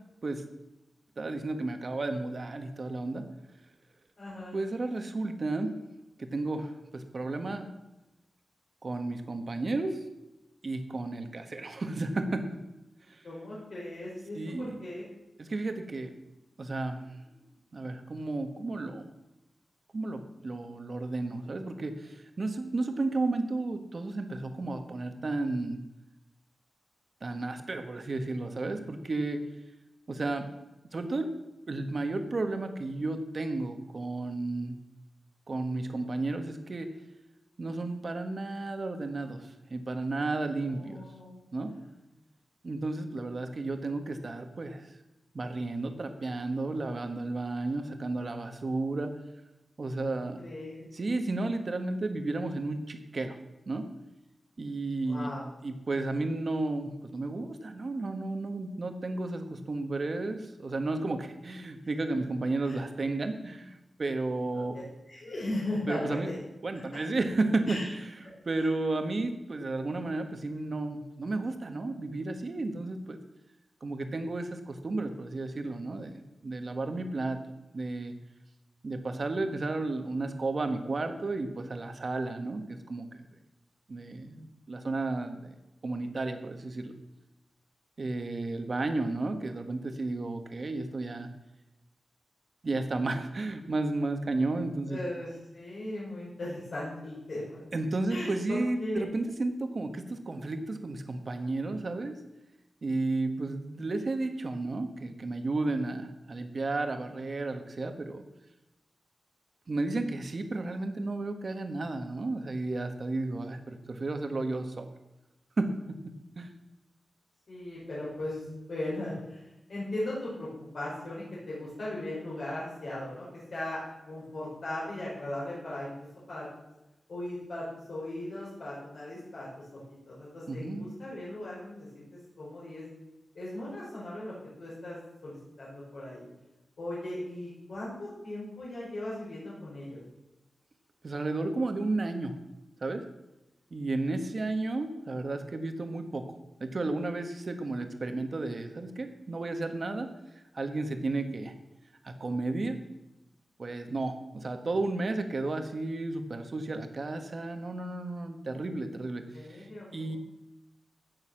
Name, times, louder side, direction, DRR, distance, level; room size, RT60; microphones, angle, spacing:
voice 1, 1.2-3.3 4.5-5.7 6.2-7.7 8.8-10.0 10.6-12.6 13.1-13.2 14.3-14.8 15.4-16.1 16.6-17.0 17.7-19.1 19.9-25.8 27.2-29.4 30.1-30.5 30.9-31.3 31.7-34.8 35.5-36.9 37.6-41.0 41.5-41.7 42.6-44.9 45.3-49.1 49.8-50.4 50.9-53.4 53.7-53.8 54.6-55.3 55.6-64.7 65.9-66.3 66.6-68.1 68.4-73.2 73.8-76.1 76.4-77.4 77.7-78.1 78.8-83.1 83.9-85.5 85.8-86.9 88.0-91.3 92.6-95.0 97.7-102.2 102.8-108.2 109.7-114.8 115.6-116.0 116.4-116.5 130.5-130.9 141.0-142.4 142.8-143.0 143.7-146.2 146.6-150.1 150.5-151.5 152.0-152.8 153.6-160.2, right 2 dB, 45° right, 7 dB, 1.4 m, -33 dB
voice 2, 4.2-4.6 13.2-15.0 40.6-41.4 41.7-41.9 50.0-50.9 55.0-55.4 62.6-62.8 64.5-64.8 65.1-66.4 67.7-67.9 68.6-68.7 94.9-95.3 95.5-97.6 98.1-99.0 117.5-118.4 118.7-119.4 119.7-120.5 120.7-123.8 124.1-125.9 126.3-126.5 127.1-129.8 130.1-132.8 133.3-135.0 135.2-136.2 136.8-140.0 159.3-160.2, left 1 dB, 65° left, -7 dB, 5.1 m, -38 dB
15.5 x 6.7 x 6.3 m, 0.97 s
wide cardioid pair, 155°, 0 cm